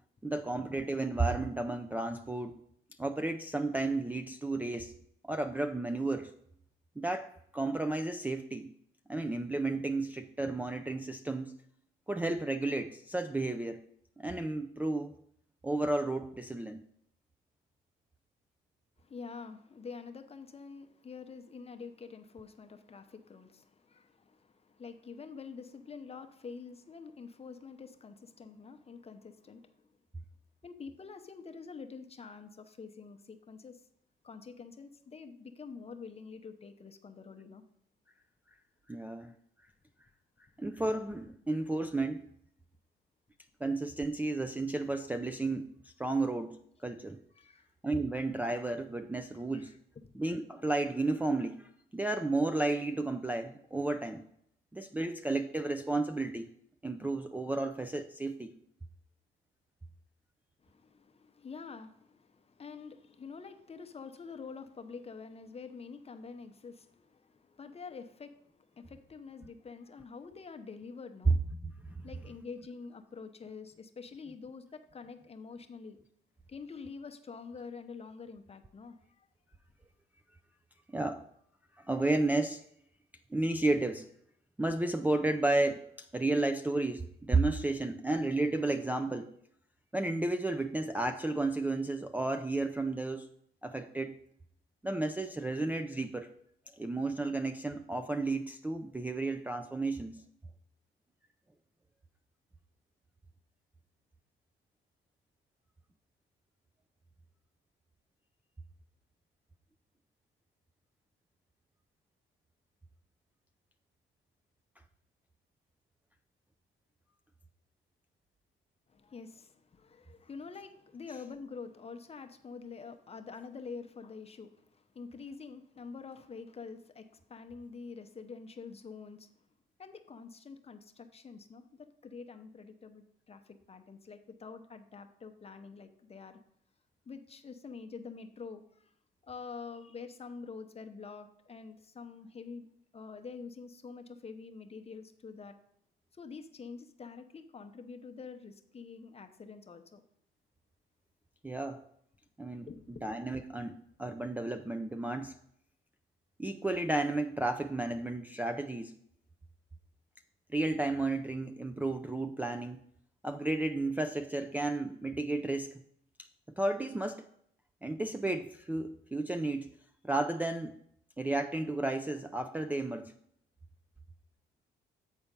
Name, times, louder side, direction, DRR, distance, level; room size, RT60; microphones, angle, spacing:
voice 1, 0.2-2.6 3.0-4.9 5.2-6.3 7.0-8.7 9.1-11.6 12.1-13.8 14.2-15.2 15.6-16.8 38.9-39.3 40.6-42.3 43.6-45.7 46.0-46.6 46.8-47.2 47.8-49.7 50.2-54.2 54.7-56.5 56.8-58.5 71.6-71.7 80.9-81.2 81.8-82.7 83.3-84.1 84.6-89.3 89.9-93.3 93.6-94.2 94.8-96.3 96.8-100.2 151.4-151.8 152.4-152.7 153.0-155.4 156.4-158.9 160.5-162.8 163.2-165.8 166.6-167.2 167.8-169.7 170.0-170.8 171.2-173.1, right 2 dB, 10° right, 5 dB, 0.4 m, -32 dB
voice 2, 19.0-29.7 30.6-33.8 34.2-37.6 47.3-47.7 49.3-49.7 60.6-71.4 72.0-76.0 76.5-79.3 118.9-129.3 129.8-136.4 137.1-138.9 139.2-142.7 142.9-145.5 146.1-150.0 152.7-153.0, left 5 dB, 30° left, 7 dB, 0.8 m, -47 dB
8.2 x 4.3 x 5.2 m, 0.70 s
cardioid pair, 90°, 20 cm